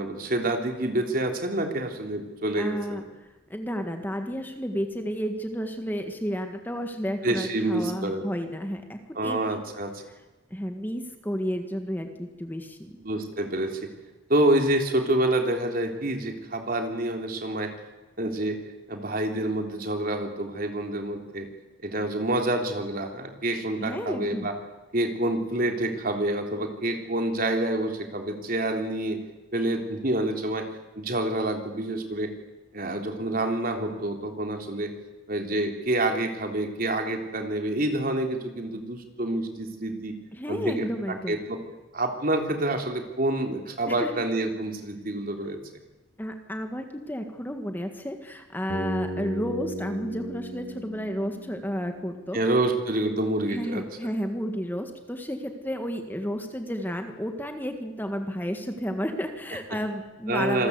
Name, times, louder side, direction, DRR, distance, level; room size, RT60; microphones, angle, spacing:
voice 1, 0.0-3.0 7.2-8.2 9.2-10.0 13.0-13.9 14.3-17.7 18.2-18.6 18.9-21.5 21.8-24.5 24.9-29.2 29.5-30.7 31.0-32.3 32.7-34.9 35.3-40.2 40.5-41.6 41.9-45.6 52.3-53.8 60.3-60.7, right 1 dB, 45° right, 4 dB, 3.5 m, -27 dB
voice 2, 2.6-9.7 10.5-13.0 23.8-24.5 40.3-41.4 43.9-44.1 46.2-52.4 53.5-60.7, equal, 10° left, 5 dB, 1.8 m, -32 dB
Bass guitar, 48.7-52.8, right 1 dB, 75° left, 5.3 m, -36 dB
27.0 x 21.0 x 8.2 m, 1.1 s
head